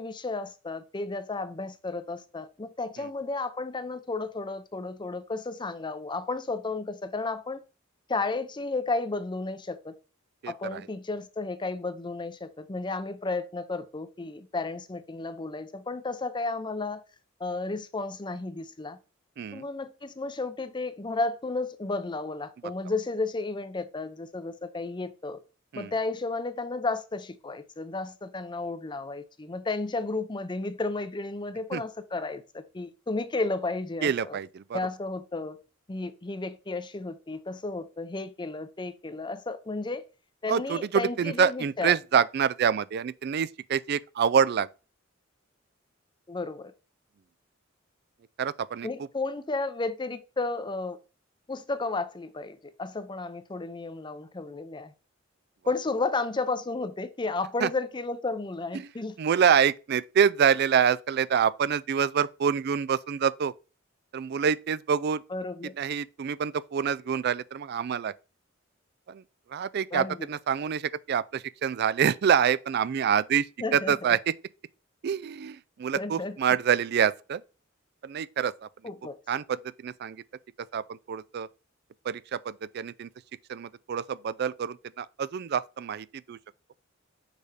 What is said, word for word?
विषय असतात, ते त्याचा अभ्यास करत असतात. मग हं. त्याच्यामध्ये आपण त्यांना थोडं-थोडं, थोडं-थोडं कसं सांगावं? आपण स्वतःहून कसं? कारण आपण शाळेची हे काही बदलू नाही शकत. ते तर आपण आहेच. टीचर्सचं हे काही बदलू नाही शकत. म्हणजे आम्ही प्रयत्न करतो, की पॅरेंट्स मीटिंगला बोलायचं, पण तसा काही आम्हाला रिस्पॉन्स नाही दिसला. तर हं. मग नक्कीच मग शेवटी ते घरातूनच बदलावं लागतं. मग बदलावं. जसे-जसे इव्हेंट येतात, जसं-जसं काही येतं, मग हं. त्या हिशोबाने त्यांना जास्त शिकवायचं, जास्त त्यांना ओढ लावायची. मग त्यांच्या ग्रुपमध्ये, मित्र-मैत्रिणींमध्ये पण असं करायचं, की तुम्ही केलं पाहिजे केलं असं. पाहिजे. हे बरोबर. असं होतं, ही ही व्यक्ती अशी होती, तसं होतं, हे केलं, ते केलं. असं म्हणजे हो, त्यांनी छोटी-छोटी त्यांचे त्यांचा जे विचार इंटरेस्ट जागणार त्यामध्ये आणि त्यांनाही शिकायची एक आवड लागणार. बरोबर. हं. नाही, खरंच आपण एक आणि खूप फोनच्या व्यतिरिक्त अ, पुस्तकं वाचली पाहिजे, असं पण आम्ही थोडे नियम लावून ठेवलेले आहेत. पण वाह! सुरुवात आमच्यापासून होते, की आपण जर केलं तर मुलं ऐकतील. मुलं ऐकत नाहीत. तेच झालेलं आहे आजकाल. नाहीतर आपणच दिवसभर फोन घेऊन बसून जातो. तर मुलंही तेच बघून, की बरोबर. नाही तुम्ही पण तर फोनच घेऊन राहिले, तर मग आम्हाला काय? पण राहते, की आता त्यांना अगदीच. सांगू नाही शकत, की आपलं शिक्षण झालेलं आहे, पण आम्ही आजही शिकतच आहे. मुलं खूप स्मार्ट झालेली आहे आजकाल. पण नाही, खरंच आपण हे खूप खूपच. छान पद्धतीने सांगितलं, की कसं आपण थोडंसं परीक्षा पद्धती आणि त्यांचं शिक्षणमध्ये थोडासा बदल करून त्यांना अजून जास्त माहिती देऊ शकतो.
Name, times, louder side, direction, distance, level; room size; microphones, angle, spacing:
voice 1, 0.0-7.6 8.1-10.0 10.5-17.0 17.4-19.0 19.5-25.4 25.7-34.4 34.7-35.6 35.9-40.0 40.4-41.9 46.3-46.7 48.8-51.0 51.5-54.9 55.7-59.2 65.3-65.7 69.9-70.3 73.6-74.0 75.9-76.4 78.8-79.2, left 3 dB, 25° left, 0.6 m, -33 dB
voice 2, 10.4-10.8 19.4-19.6 25.7-25.9 31.7-31.8 34.0-34.8 40.5-44.7 48.4-48.9 57.6-57.7 59.2-63.5 64.1-65.2 65.8-68.1 69.1-69.2 69.5-73.5 73.7-74.2 75.0-77.4 78.0-78.5 79.3-79.6 79.8-80.2 80.7-81.5 82.1-83.1 83.5-86.4, right 7 dB, 55° right, 0.4 m, -26 dB
6.5 x 5.0 x 3.3 m
head